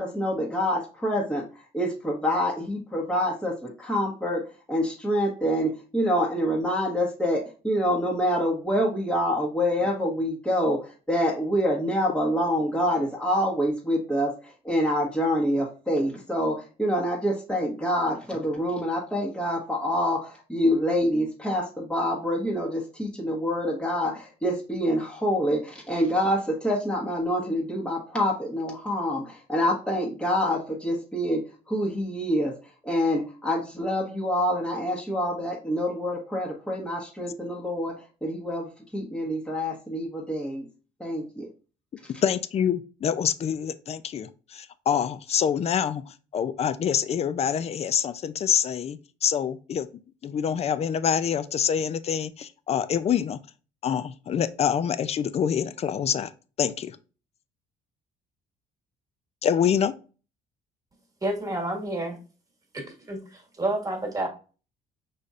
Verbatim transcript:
us know that God's presence is provide. He provides us with comfort and strength, and you know, and it reminds us that you know, no matter where we are or wherever we go, that we are never alone. God is always with us in our journey of faith. So you know, and I just thank God for the room, and I thank God for all you ladies, Pastor Barbara, you know, just teaching the Word of God, just being holy, and God said, "Touch not my anointing to do my prophet no harm." And I thank God for just being who He is. And I just love you all, and I ask you all that to know the word of prayer, to pray my strength in the Lord, that He will keep me in these last and evil days. Thank you. Thank you. That was good. Thank you. Uh, so now, oh, I guess everybody has something to say. So if we don't have anybody else to say anything, uh, Edwina, uh, let, uh, I'm going to ask you to go ahead and close out. Thank you. Edwina? Yes, ma'am, I'm here. Lord, Father God,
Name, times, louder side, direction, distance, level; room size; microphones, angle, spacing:
voice 1, 0.0-1.5 1.7-32.5 32.8-40.7 41.0-41.5 42.0-42.1, equal, 5° left, 1.2 m, -26 dB
voice 2, 42.2-49.9 50.2-53.4 53.8-56.3 56.6-57.0 59.4-59.9, left 8 dB, 40° left, 0.5 m, -26 dB
voice 3, 61.2-62.2 62.7-64.3, right 1 dB, 20° right, 1.7 m, -30 dB
5.0 x 4.2 x 2.4 m
cardioid pair, 110°, 17 cm